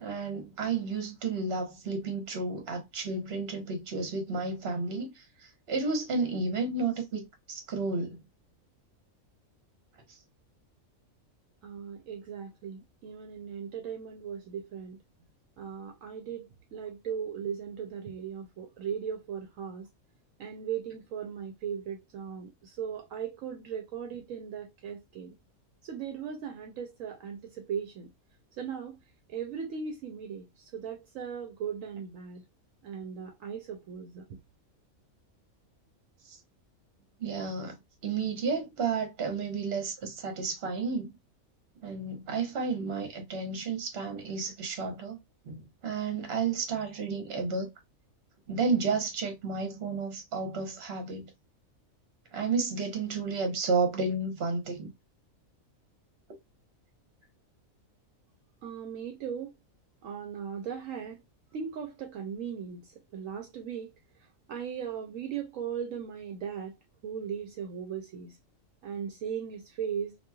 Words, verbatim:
And I used to love flipping through actual printed pictures with my family. It was an event, not a quick scroll. Uh, exactly. Even in entertainment was different. Uh, I did like to listen to the radio for radio for hours and waiting for my favorite song, so I could record it in the cascade. So there was the antis- uh, anticipation. So now everything is immediate. So that's uh, good and bad, and uh, I suppose. Yeah, immediate, but uh, maybe less satisfying. And I find my attention span is shorter, and I'll start reading a book, then just check my phone off out of habit. I miss getting truly absorbed in one thing. Uh, me too. On the other hand, think of the convenience. Last week, I uh, video called my dad who lives overseas, and seeing his face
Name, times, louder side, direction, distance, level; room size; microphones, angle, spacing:
voice 1, 0.0-8.2 10.1-10.2 36.3-36.4 37.2-41.2 41.8-45.2 45.4-47.7 48.5-51.3 52.3-54.9, right 4 dB, 50° right, 1.1 m, -32 dB
voice 2, 11.6-15.0 15.6-19.9 20.4-25.3 25.8-28.1 28.6-29.0 29.3-32.4 32.8-34.2 58.6-59.5 60.0-61.2 61.5-63.9 64.5-66.7 67.0-68.4 68.8-70.2, right 7 dB, 75° right, 0.9 m, -38 dB
3.0 x 2.5 x 2.2 m
omnidirectional pair, 1.4 m